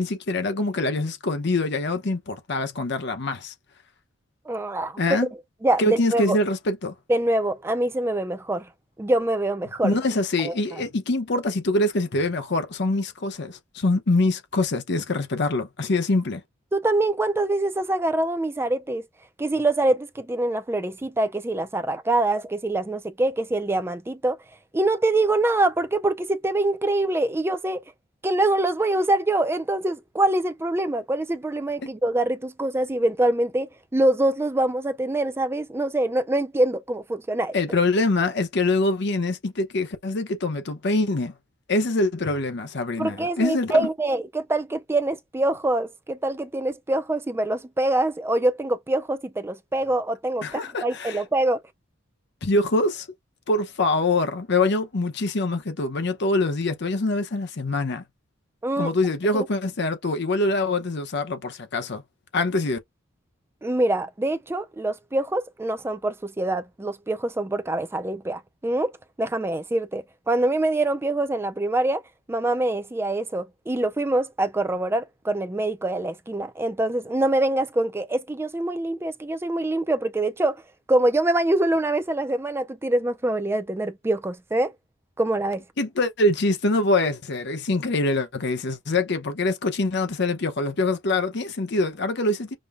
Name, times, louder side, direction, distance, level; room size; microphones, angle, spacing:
voice 1, 0.0-3.5 5.0-5.3 5.8-6.9 9.8-16.4 37.5-41.3 41.7-43.9 50.4-51.2 52.4-53.1 53.5-58.0 58.8-62.0 62.3-62.8 85.8-92.6, left 2 dB, 60° left, 0.8 m, -24 dB
voice 2, 4.5-5.2 5.6-6.4 7.1-8.7 9.0-9.9 10.4-10.8 16.7-19.1 19.4-24.4 24.7-27.8 28.2-37.6 43.0-51.6 58.6-58.9 59.3-59.5 63.6-68.9 69.2-72.0 72.3-80.6 80.9-84.7 85.2-85.6, right 2 dB, 10° right, 0.3 m, -24 dB
5.2 x 2.1 x 2.5 m
head